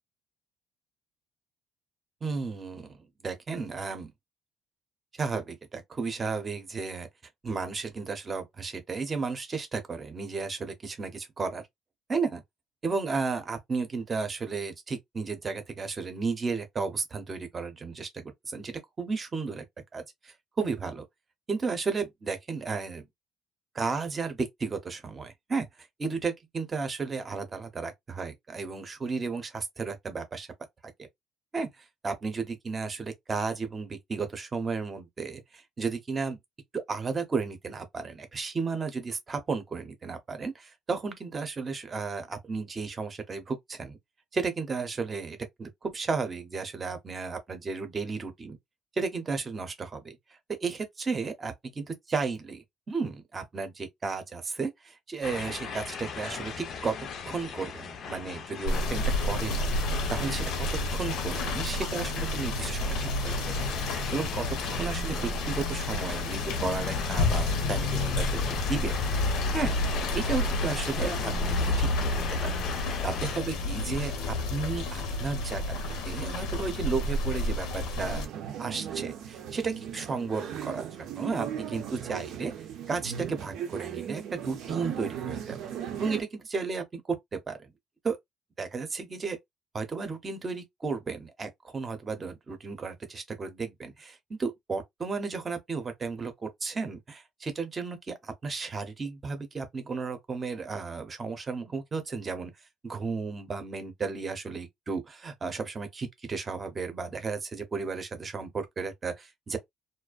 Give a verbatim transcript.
হুম, দেখেন আম স্বাভাবিক এটা। খুবই স্বাভাবিক যে মানুষের কিন্তু আসলে অভ্যাস এটাই যে মানুষ চেষ্টা করে নিজে আসলে কিছু না কিছু করার। তাই না? এবং আ আপনিও কিন্তু আসলে ঠিক নিজের জায়গা থেকে আসলে নিজের একটা অবস্থান তৈরি করার জন্য চেষ্টা করতেছেন। যেটা খুবই সুন্দর একটা কাজ। খুবই ভালো। কিন্তু আসলে দেখেন অ্যা কাজ আর ব্যক্তিগত সময়, হ্যাঁ? এই দুই টাকে কিন্তু আসলে আলাদা, আলাদা রাখতে হয় এবং শরীর এবং স্বাস্থ্যেরও একটা ব্যাপার-স্যাপার থাকে। হ্যাঁ? আপনি যদি কিনা আসলে কাজ এবং ব্যক্তিগত সময়ের মধ্যে যদি কিনা একটু আলাদা করে নিতে না পারেন, একটা সীমানা যদি স্থাপন করে নিতে না পারেন, তখন কিন্তু আসলে স আ আপনি যেই সমস্যাটায় ভুগছেন, সেটা কিন্তু আসলে এটা কিন্তু খুব স্বাভাবিক যে আসলে আপনি আ আপনার যে রু ডেইলি রুটিন, সেটা কিন্তু আসলে নষ্ট হবেই। তো এক্ষেত্রে আপনি কিন্তু চাইলে, হুম? আপনার যে কাজ আছে সে সেই কাজটাকে আসলে ঠিক কতক্ষণ করবেন, মানে যদি ওভারটাইমটা করেন, তাহলে সেটা কতক্ষণ করবেন সেটা আসলে একটা নির্দিষ্ট সময় ঠিক করতে হবে। এবং কতক্ষণ আসলে ব্যক্তিগত সময় নিজের পড়ালেখা বা টাইম টেবিলটাকে দিবেন, হ্যাঁ? এটাও কিন্তু আসলে আপনাকে ঠিক করে নিতে হবে। তাতে হবে কি যে আপনি আপনার জায়গা থেকে হয়তোবা ওই যে লোভে পড়ে যে ব্যাপারটা আসছে, সেটাকে একটু সংবরণ করার জন্য আপনি কিন্তু চাইলে কাজটাকে ভাগ করে নিলে একটা রুটিন তৈরি হয়ে যাবে এবং এটা কিন্তু চাইলে আপনি করতে পারেন। তো দেখা যাচ্ছে কি যে হয়তোবা রুটিন তৈরি করবেন। এখন হয়তোবা ড রুটিন করার একটা চেষ্টা করে দেখবেন। কিন্তু বর্তমানে যখন আপনি ওভারটাইম গুলো করছেন, সেটার জন্য কি আপনার শারীরিকভাবে কি আপনি কোন রকমের আ সমস্যার মুখোমুখি হচ্ছেন? যেমন ঘুম বা মেন্টালি আসলে একটু আ সবসময় খিটখিটে স্বভাবের বা দেখা যাচ্ছে যে পরিবারের সাথে সম্পর্কের একটা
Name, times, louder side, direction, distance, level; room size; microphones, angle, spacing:
voice 1, 2.2-4.1 5.2-7.1 7.4-11.6 12.1-12.4 12.8-19.6 19.9-21.0 21.5-23.0 23.7-25.7 26.0-30.5 31.5-36.4 36.7-44.0 44.3-48.6 49.0-50.2 50.5-57.0 57.2-59.7 60.1-64.4 64.7-69.0 69.5-69.8 70.1-72.6 73.0-78.2 78.6-82.5 82.9-85.7 86.0-87.7 88.0-88.2 88.6-89.4 89.7-102.5 102.8-109.6, right 4 dB, 25° right, 0.7 m, -34 dB
sound 1, 55.2-73.4, left 6 dB, 50° left, 0.5 m, -38 dB
Rain / Motor vehicle (road), 58.7-78.2, left 2 dB, 90° left, 0.8 m, -30 dB
sound 2, 78.0-86.2, right 9 dB, 70° right, 0.6 m, -37 dB
2.5 x 2.1 x 2.4 m
cardioid pair, 135°, 0 cm